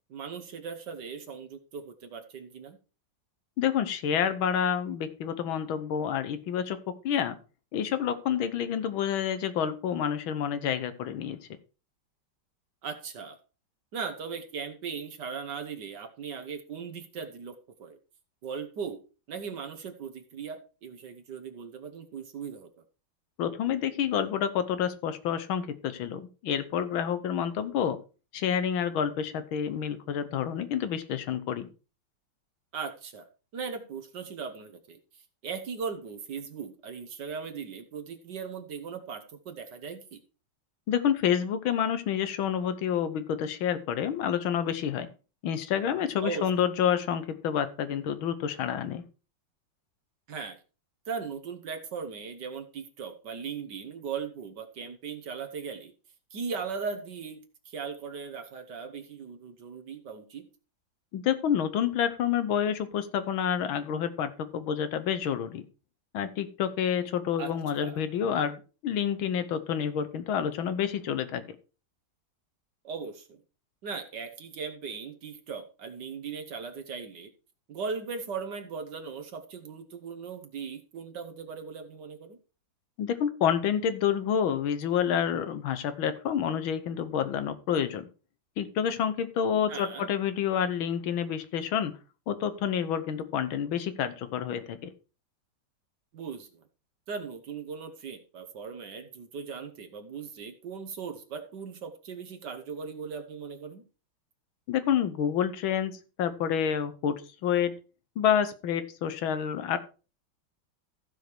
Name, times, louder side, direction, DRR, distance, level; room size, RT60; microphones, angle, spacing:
voice 1, 0.1-2.8 12.8-13.4 13.9-18.0 18.4-19.0 19.3-22.7 32.7-33.3 33.5-35.0 35.4-40.2 46.2-46.5 50.3-50.6 51.1-55.9 56.3-57.4 57.6-60.5 67.4-68.0 72.8-73.4 73.8-77.3 77.7-82.4 89.7-90.1 96.1-96.6 97.1-103.8, right 5 dB, 65° right, 7 dB, 1.6 m, -38 dB
voice 2, 3.6-7.4 7.7-11.4 23.4-28.0 28.3-31.7 40.9-45.1 45.4-49.0 61.1-65.6 66.1-71.4 83.0-88.1 88.6-91.9 92.3-94.9 104.7-107.7 108.2-109.8, left 8 dB, 85° left, 12 dB, 1.7 m, -28 dB
15.0 x 5.1 x 4.6 m, 0.34 s
omnidirectional pair, 2.2 m